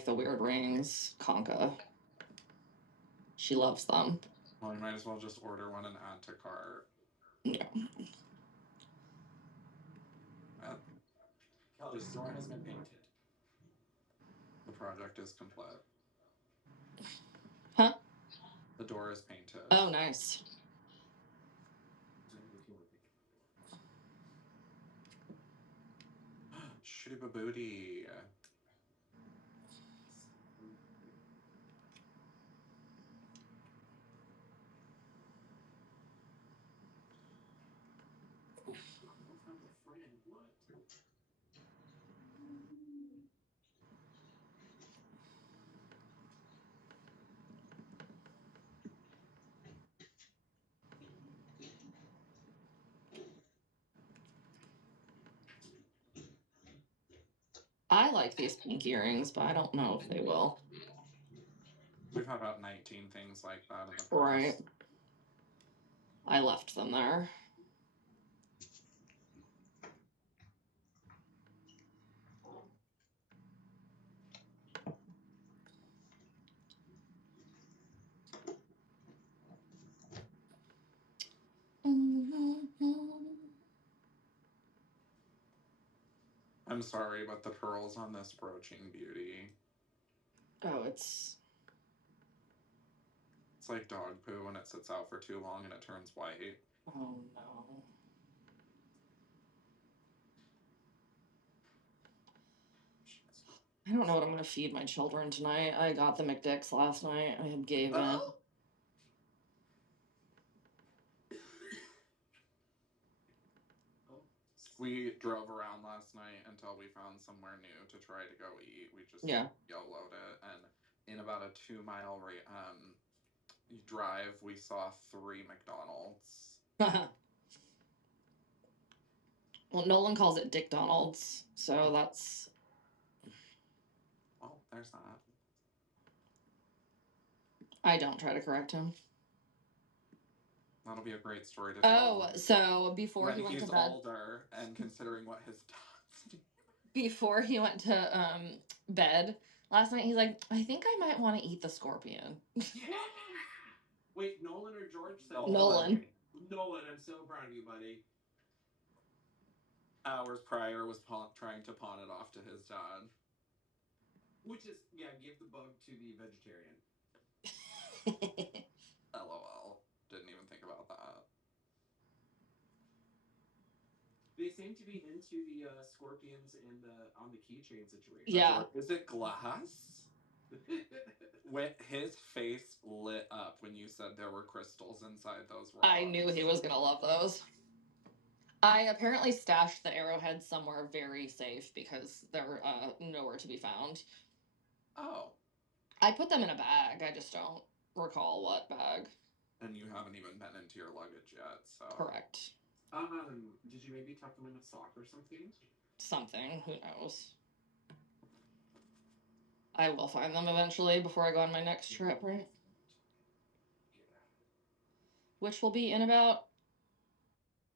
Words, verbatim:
the weird rings, Conka. She loves them. Well, you might as well just order one and add to cart. Yeah. Uh, Kelly's store has been painted. The project is complete. Huh? The door is painted. Oh, nice. Shooty booty. I like these pink earrings, but I don't know if they will. We've had about nineteen things like that in the past. Right. I left them there. I'm sorry, but the pearls on this Broaching Beauty. Oh, it's... It's like dog poo when it sits out for too long and it turns white. Oh, no. I don't know what I'm going to feed my children tonight. I got the McDicks last night. I had gave in. Oh. We drove around last night until we found somewhere new to try to go eat. We just yeah. YOLO'd it. And in about a two mile ra- um, drive, we saw three McDonald's. Well, Nolan calls it Dick Donald's, so that's... Well, there's that. I don't try to correct him. That'll be a great story to tell. Oh, so before when he went to bed... he's older and considering what his dad's... Before he went to um, bed last night, he's like, I think I might want to eat the scorpion. Wait, Nolan or George said Nolan. Nolan. Nolan, I'm so proud of you, buddy. Hours prior was pawn- trying to pawn it off to his dad. Which is, yeah, give the bug to the vegetarian. LOL. Didn't even think about that. They seem to be into the uh, scorpions in the on the keychain situation. Yeah. Is it glass? When his face lit up when you said there were crystals inside those rocks. I knew he was gonna love those. I apparently stashed the arrowhead somewhere very safe because they're uh, nowhere to be found. Oh. I put them in a bag. I just don't recall what bag. And you haven't even been into your luggage yet, so... Correct. Um, did you maybe tuck them in a sock or something? Something. Who knows? I will find them eventually before I go on my next trip, right? Which will be in about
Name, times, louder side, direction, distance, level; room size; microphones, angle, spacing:
voice 1, 0.0-1.8 3.4-4.2 7.4-8.1 10.5-10.6 12.1-12.8 17.0-17.2 17.7-17.9 19.7-20.4 23.7-23.8 29.7-29.8 38.6-39.0 51.8-51.9 57.9-60.5 64.1-64.5 66.3-67.4 81.8-83.5 90.6-91.3 96.9-97.8 103.9-108.2 119.2-119.5 126.8-127.1 129.7-132.5 137.8-138.9 141.8-143.9 146.9-148.6 148.9-149.3 149.7-152.7 155.5-156.0 167.4-168.6 178.3-178.6 185.8-187.5 188.6-194.0 196.0-197.6 198.0-199.1 202.0-202.5 206.0-207.3 209.7-212.4 215.4-216.4, right 3 dB, 55° right, 0.8 m, -33 dB
voice 2, 4.6-6.8 10.6-10.8 11.7-13.1 14.7-15.8 18.8-19.8 22.3-22.9 26.5-28.3 30.1-30.3 30.6-30.8 39.0-40.5 55.5-55.7 62.1-64.5 81.2-81.4 86.7-89.5 93.6-96.6 100.4-100.5 101.6-101.7 103.1-103.6 107.9-108.4 109.0-109.1 111.3-112.0 112.3-112.4 114.1-114.2 114.6-119.4 119.7-120.7 121.1-123.0 123.7-126.6 131.8-131.9 134.4-135.2 140.8-142.2 143.2-146.4 152.7-153.8 154.1-156.1 156.3-158.0 160.0-163.1 164.4-166.8 169.1-169.8 170.1-171.2 174.4-180.1 180.5-186.1 194.9-195.3 199.6-202.1 202.9-205.7 211.9-213.0 213.9-214.3, equal, 5° left, 1.7 m, -47 dB
voice 3, 40.7-41.0 41.5-43.3 44.2-45.0 46.5-46.6 47.1-47.2 49.1-49.3 49.6-50.3 50.9-51.2 51.6-52.1 53.1-53.4 55.6-55.9 56.1-56.8 57.1-57.2 57.5-57.6 58.4-58.8 59.8-60.4 60.7-62.2 63.9-64.0 68.1-68.2 68.7-69.4 69.8-70.0 70.4-70.5 71.1-71.2 71.7-71.8 72.3-72.7 74.6-75.0 76.2-76.3 76.8-77.0 77.3-78.0 78.3-78.6 79.0-79.2 79.4-80.2, left 2 dB, 50° left, 1.9 m, -55 dB
10.0 x 5.6 x 2.2 m
head